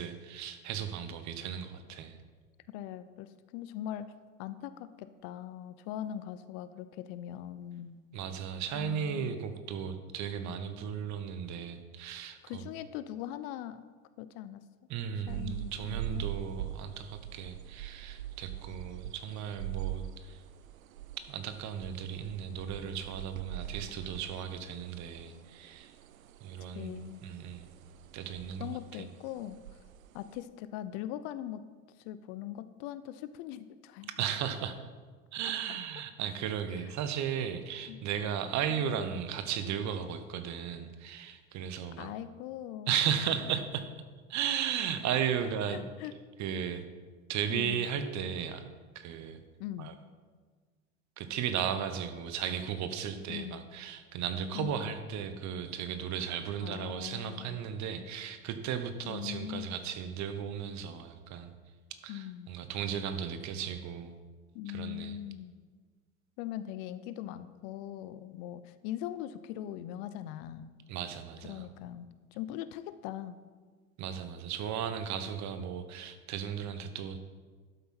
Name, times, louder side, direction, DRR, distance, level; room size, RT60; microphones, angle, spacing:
voice 1, 0.0-2.2 8.1-12.6 14.9-20.4 21.3-25.9 26.4-27.6 28.1-28.7 34.2-34.8 35.3-42.1 42.9-43.9 44.3-45.8 46.4-46.8 47.3-48.7 48.9-49.4 49.8-49.9 51.2-61.5 62.0-64.1 64.7-65.2 70.9-71.7 74.0-77.2, right 8 dB, 45° right, 9 dB, 1.2 m, -35 dB
voice 2, 2.7-4.1 4.4-8.0 8.7-9.4 12.4-13.8 14.2-14.6 15.3-16.3 26.7-27.2 28.6-29.6 30.1-31.6 32.0-34.1 36.7-36.9 37.9-38.0 42.0-42.9 45.7-46.1 47.5-47.9 49.6-49.9 53.3-53.6 54.5-54.9 56.6-57.6 59.0-59.8 62.1-62.5 64.5-65.5 66.4-70.7 71.4-73.4, left 12 dB, 50° left, 13 dB, 0.7 m, -41 dB
sound 1, 15.3-30.4, right 12 dB, 75° right, 0.6 m, -43 dB
12.5 x 8.2 x 4.4 m, 1.5 s
hypercardioid pair, 80°, 41 cm